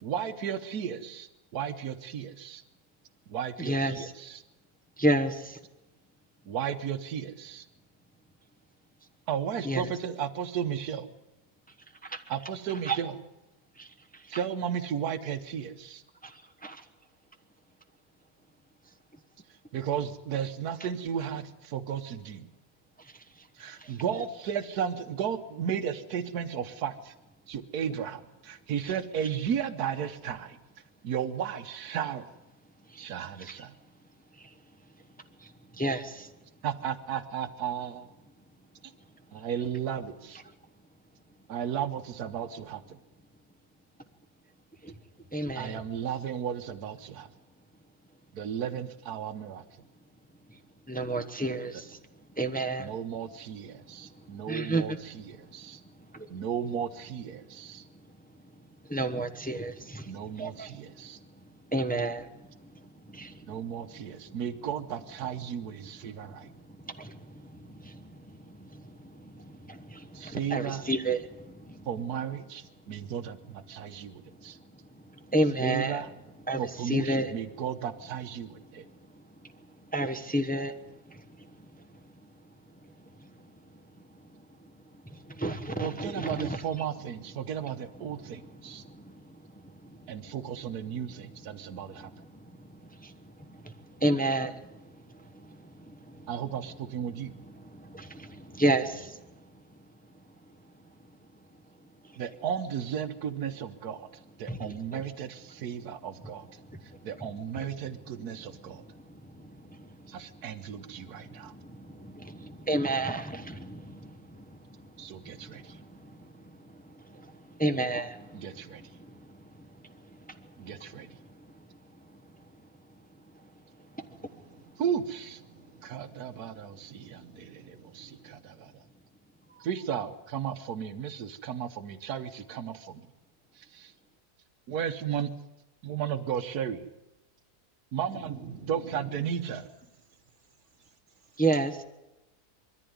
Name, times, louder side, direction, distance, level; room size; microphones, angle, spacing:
voice 1, 0.0-2.6 3.3-4.4 6.5-7.7 9.3-11.1 12.3-13.2 14.3-16.0 19.5-22.5 23.5-27.1 27.5-30.6 31.0-32.3 33.0-33.7 36.6-38.1 39.3-40.4 41.5-43.0 45.6-47.3 48.3-49.6 52.8-55.8 56.3-57.8 60.1-61.2 63.5-66.5 70.1-70.8 71.8-74.6 75.6-76.1 76.6-78.9 85.8-88.8 90.1-92.1 96.3-97.3 102.2-106.6 107.0-108.8 110.1-111.5 115.0-115.8 118.3-118.8 120.6-121.1 124.8-125.4 125.8-128.8 129.6-133.1 133.5-133.9 134.7-135.3 135.8-136.9 137.9-139.7, right 8 dB, 75° right, 1.5 m, -34 dB
voice 2, 3.6-4.1 5.0-5.6 9.6-9.9 12.0-12.3 12.9-13.0 13.8-13.9 14.1-14.2 16.2-16.8 23.0-23.5 23.8-24.0 32.9-33.1 33.5-33.6 34.4-34.5 35.4-36.3 44.8-44.9 45.3-45.8 50.5-50.6 50.9-52.0 52.4-52.9 54.0-54.1 54.5-55.0 56.1-56.3 58.8-60.8 61.0-61.1 61.7-62.3 62.6-63.6 66.1-71.9 74.9-76.0 76.5-77.3 78.6-78.7 79.8-81.8 82.8-83.3 84.6-84.7 85.0-86.6 88.6-90.4 91.7-96.3 97.3-99.2 104.5-104.6 104.9-105.0 106.2-106.3 106.7-107.0 107.5-107.7 108.7-110.0 111.0-120.9 121.2-121.6 123.4-123.5 123.9-124.4 129.6-129.7 141.4-141.8, right 1 dB, 5° left, 0.8 m, -33 dB
voice 3, 124.1-124.7 125.5-128.4 138.1-139.2, right 5 dB, 45° right, 1.7 m, -49 dB
22.5 x 14.0 x 9.5 m
omnidirectional pair, 1.7 m